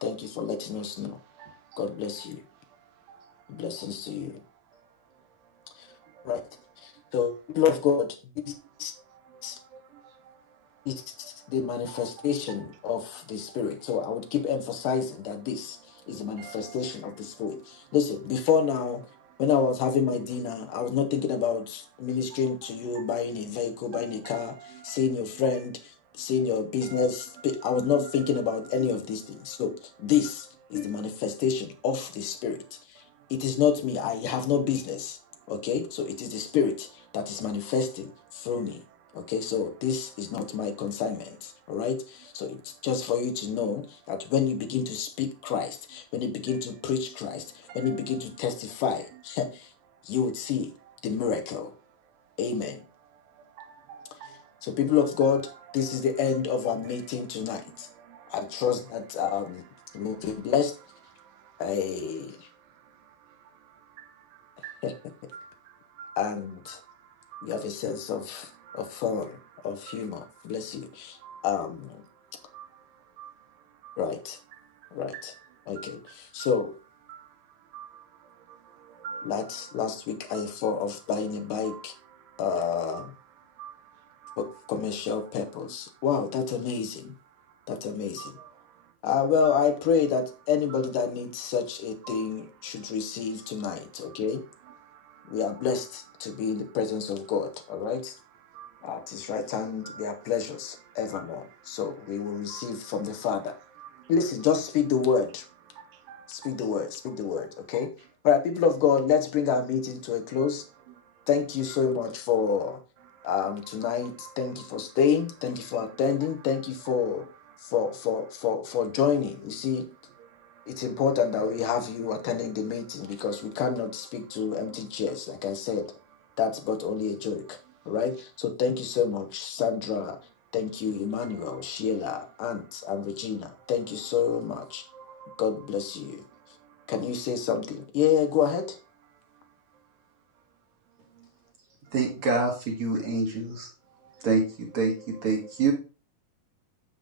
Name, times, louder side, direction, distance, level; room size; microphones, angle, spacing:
voice 1, 0.0-1.2 1.8-2.4 3.5-4.4 5.8-5.9 6.3-6.4 6.8-8.2 8.5-8.9 9.4-9.6 10.9-15.8 16.1-19.0 19.4-24.5 24.8-25.7 26.1-32.6 32.9-33.0 33.3-35.2 35.5-36.9 37.1-38.8 39.1-49.7 50.0-50.7 51.0-51.7 52.4-52.9 54.6-55.4 55.7-57.9 58.3-59.6 59.9-60.7 61.6-62.5 64.8-64.9 66.2-66.8 67.4-69.4 69.6-71.2 71.4-72.0 74.0-74.4 74.9-75.3 75.7-76.0 76.3-76.7 79.3-81.9 82.4-83.1 84.4-87.1 87.7-88.3 89.0-94.4 95.3-98.1 98.8-103.5 104.1-105.4 106.3-107.9 108.2-110.6 111.3-112.8 113.2-117.3 117.6-119.9 120.7-125.9 126.4-127.6 127.9-130.2 130.5-134.9 135.4-136.2 136.9-138.8, left 7 dB, 75° left, 2.4 m, -28 dB
voice 2, 1.4-1.8 3.1-3.2 11.9-12.6 16.4-16.7 22.6-22.7 23.9-24.5 25.5-25.6 26.9-27.1 27.8-28.1 30.8-30.9 46.5-46.6 47.7-48.2 53.6-54.3 54.9-55.6 56.9-57.0 64.6-64.7 65.3-65.5 66.0-66.2 66.7-66.8 67.3-67.5 68.7-68.8 69.9-70.0 71.2-71.4 72.5-72.7 73.2-73.3 73.8-74.0 75.1-75.2 75.8-75.9 76.4-76.6 77.1-77.2 77.7-77.9 79.0-79.6 80.3-80.4 81.6-81.8 82.9-83.1 83.6-83.7 84.3-84.4 88.2-88.3 89.4-89.6 90.7-90.8 92.0-92.3 98.6-98.7 99.8-100.1 102.5-102.7 103.8-103.9 106.1-106.2 134.9-135.4, right 7 dB, 80° right, 2.6 m, -44 dB
voice 3, 141.9-143.7 144.2-145.7, right 4 dB, 45° right, 2.4 m, -26 dB
7.6 x 7.0 x 3.8 m
omnidirectional pair, 3.9 m